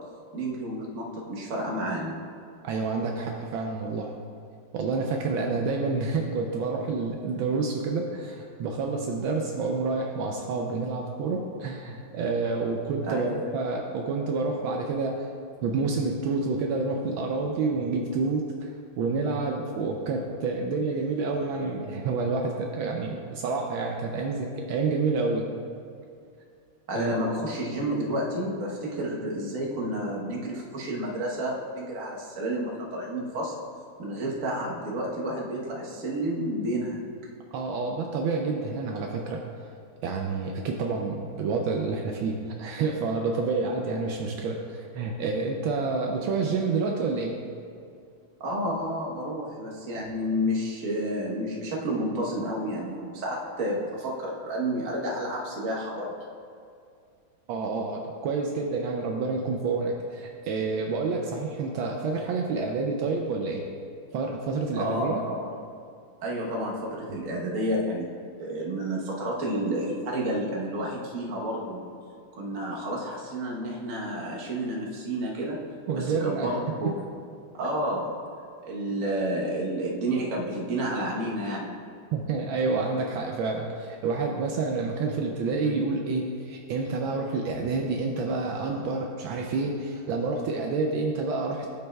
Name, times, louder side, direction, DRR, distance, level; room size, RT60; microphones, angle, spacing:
voice 1, 0.3-2.1 13.0-13.5 26.9-33.5 34.0-37.0 48.4-56.1 64.8-65.5 66.2-68.1 68.4-71.9 72.4-75.6 75.9-77.0 77.5-78.1 78.7-81.7, right 1 dB, 45° right, -3 dB, 1.2 m, -30 dB
voice 2, 2.6-4.1 4.7-15.3 15.6-18.7 19.0-25.4 26.9-27.2 37.5-39.4 40.0-47.4 57.5-63.6 64.1-65.2 67.1-67.2 75.9-76.5 82.1-91.7, right 4 dB, 75° right, 1 dB, 1.3 m, -28 dB
13.0 x 5.4 x 2.2 m, 2.4 s
omnidirectional pair, 2.3 m